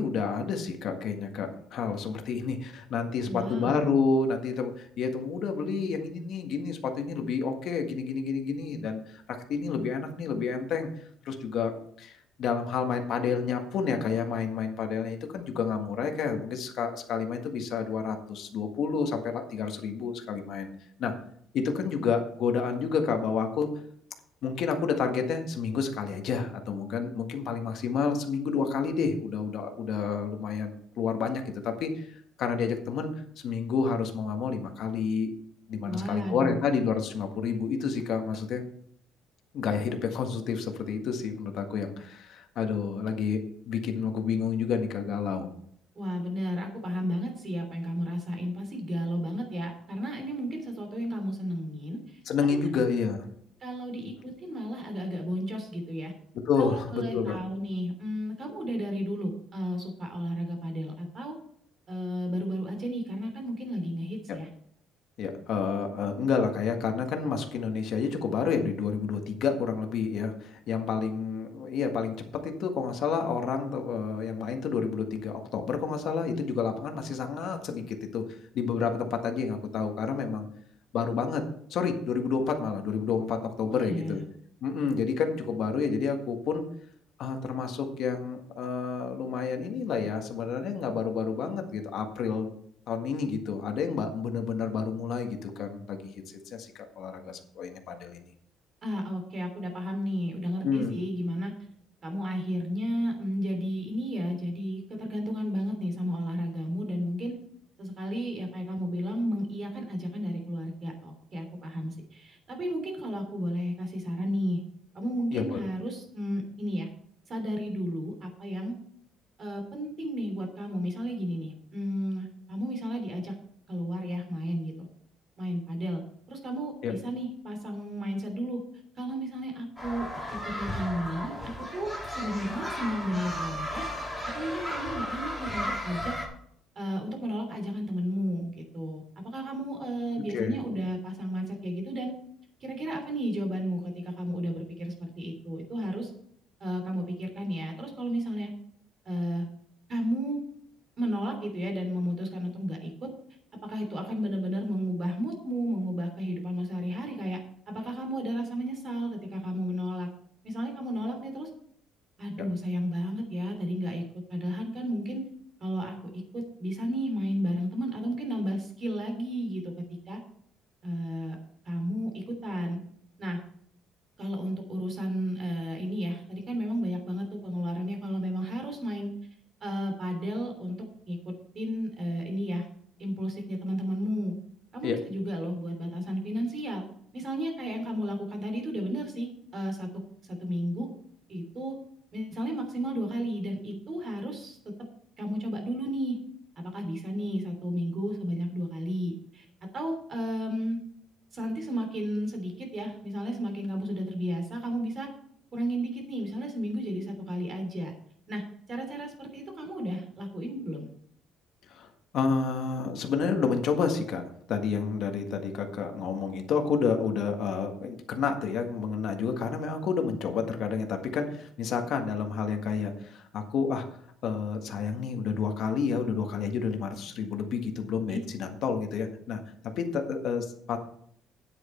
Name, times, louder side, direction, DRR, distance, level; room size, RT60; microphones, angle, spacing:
voice 1, 0.0-9.2 9.5-10.9 11.3-11.7 12.0-20.7 21.0-21.1 21.5-23.7 24.4-33.1 33.4-35.3 35.7-38.6 39.5-45.5 52.3-53.2 54.0-54.1 56.5-57.4 64.3-64.4 65.2-78.2 78.5-80.5 80.9-81.4 81.7-84.2 84.6-86.6 87.2-92.5 92.9-98.3 100.6-101.0 115.3-115.6 126.8-126.9 140.3-140.8 162.4-162.5 184.8-185.0 211.7-211.9 212.1-214.2 214.5-223.9 224.2-229.4 229.8-230.8, left 5 dB, 60° left, 4 dB, 1.6 m, -30 dB
voice 2, 3.2-3.8 35.8-36.7 45.9-52.2 52.7-52.8 53.6-56.1 56.6-61.3 61.9-64.5 83.7-84.2 98.8-101.5 102.0-107.3 107.8-114.6 114.9-116.9 117.3-118.8 119.4-123.3 123.7-124.9 125.4-126.0 126.3-128.6 129.0-133.9 134.2-136.1 136.7-142.1 142.6-146.1 146.6-148.5 149.0-149.5 149.9-150.4 151.0-153.1 153.6-157.4 157.7-160.1 160.4-161.5 162.2-164.0 164.3-165.3 165.6-165.9 166.3-169.7 170.1-170.2 170.8-171.4 171.6-172.8 173.2-173.4 174.2-179.1 179.6-181.2 181.5-182.7 183.0-184.3 184.7-186.8 187.1-189.9 190.3-190.9 191.3-191.8 192.1-194.6 195.2-196.2 196.6-199.4 199.7-200.8 201.3-205.1 205.5-207.9 208.3-208.4 208.7-210.9 228.1-228.2, equal, 35° right, 4 dB, 3.2 m, -33 dB
sound 1, 129.8-136.3, equal, ahead, 2.8 m, -35 dB
9.4 x 8.4 x 4.4 m, 0.67 s
cardioid pair, 140°, 0 cm